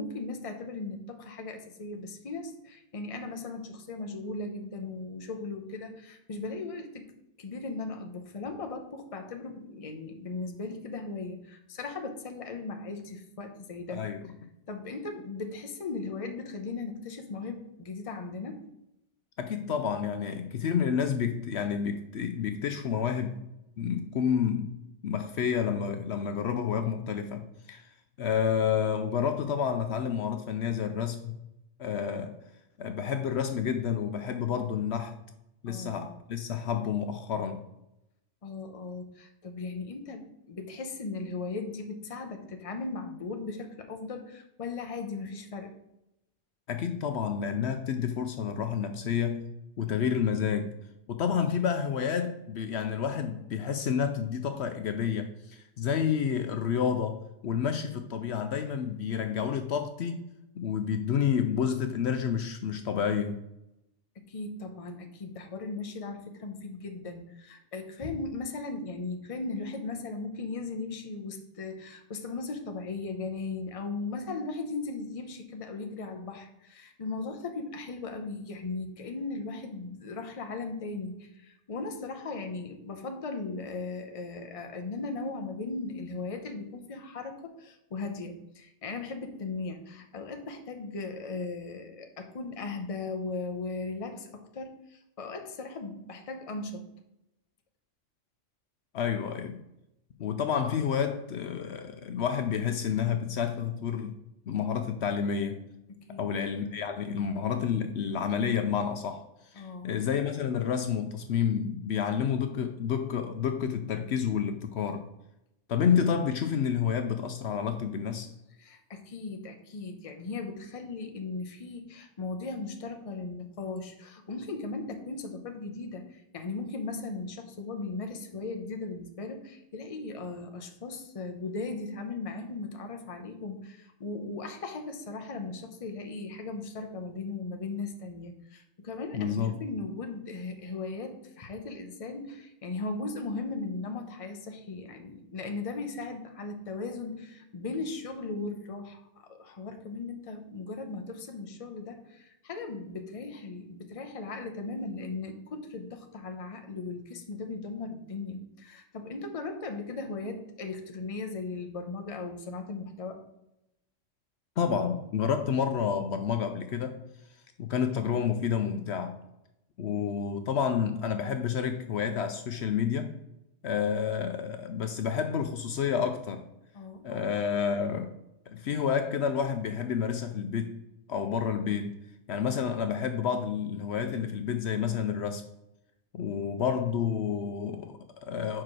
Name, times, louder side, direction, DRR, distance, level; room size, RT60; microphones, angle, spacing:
voice 1, 0.0-7.1 7.4-14.0 14.7-18.6 35.7-36.1 38.4-45.7 64.2-96.9 106.0-106.3 109.6-109.9 118.6-163.2 176.7-177.3, left 3 dB, 35° left, 5 dB, 0.8 m, -37 dB
voice 2, 13.9-14.2 19.4-23.4 23.8-24.7 25.0-27.9 28.2-31.4 31.8-32.3 32.8-35.1 35.6-37.6 46.7-49.5 49.8-50.7 51.1-57.2 57.4-60.2 60.6-63.4 98.9-99.6 100.2-104.1 104.5-105.6 106.2-109.2 109.5-115.0 115.7-118.3 139.1-139.5 164.6-166.9 167.6-169.2 169.8-173.1 173.6-176.4 177.0-178.1 178.5-180.7 181.1-182.0 182.3-185.4 186.1-188.6, left 7 dB, 65° left, 7 dB, 0.9 m, -29 dB
4.9 x 4.7 x 6.1 m, 0.86 s
omnidirectional pair, 1.2 m